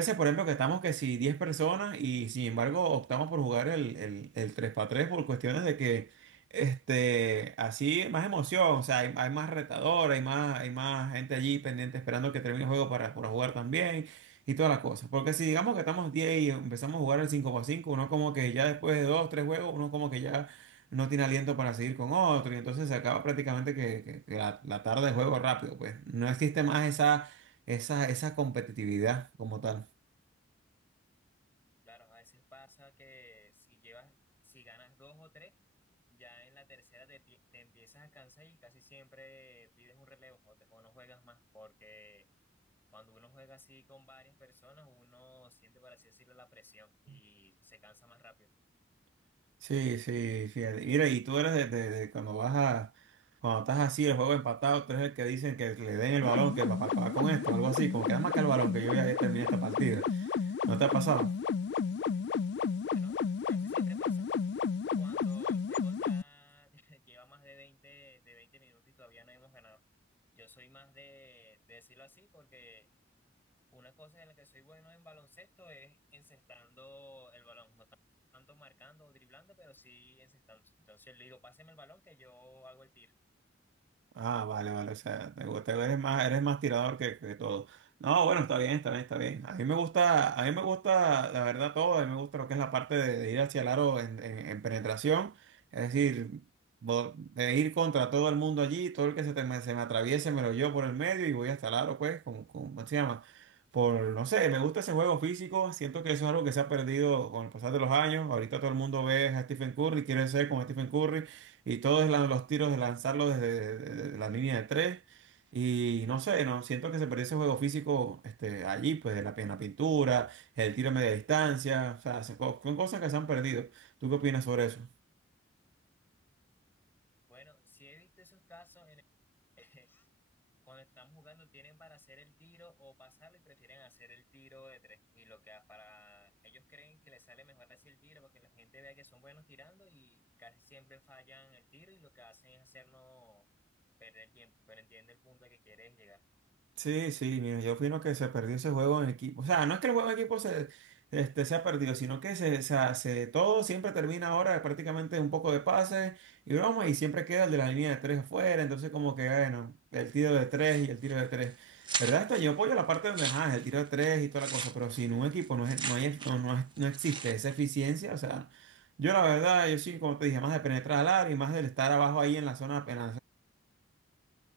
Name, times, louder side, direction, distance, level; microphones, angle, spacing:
voice 1, 0.0-29.9 49.6-52.9 53.4-60.3 60.7-61.3 84.2-95.3 95.7-96.4 96.8-103.5 103.7-115.0 115.5-124.9 146.8-173.2, right 7 dB, 65° right, 0.3 m, -31 dB
voice 2, 31.8-35.5 36.1-42.3 42.9-48.5 62.9-63.2 63.5-64.3 65.0-69.8 70.3-72.9 73.7-77.9 78.3-83.1 127.3-129.0 129.6-130.1 130.6-143.4 144.0-146.2, left 1 dB, 10° left, 4.7 m, -57 dB
sound 1, 56.2-66.2, left 6 dB, 60° left, 0.3 m, -32 dB
sound 2, 160.6-161.1 161.4-161.5 161.8-162.4 162.9-166.5 166.8-167.6, right 6 dB, 25° right, 0.8 m, -38 dB
head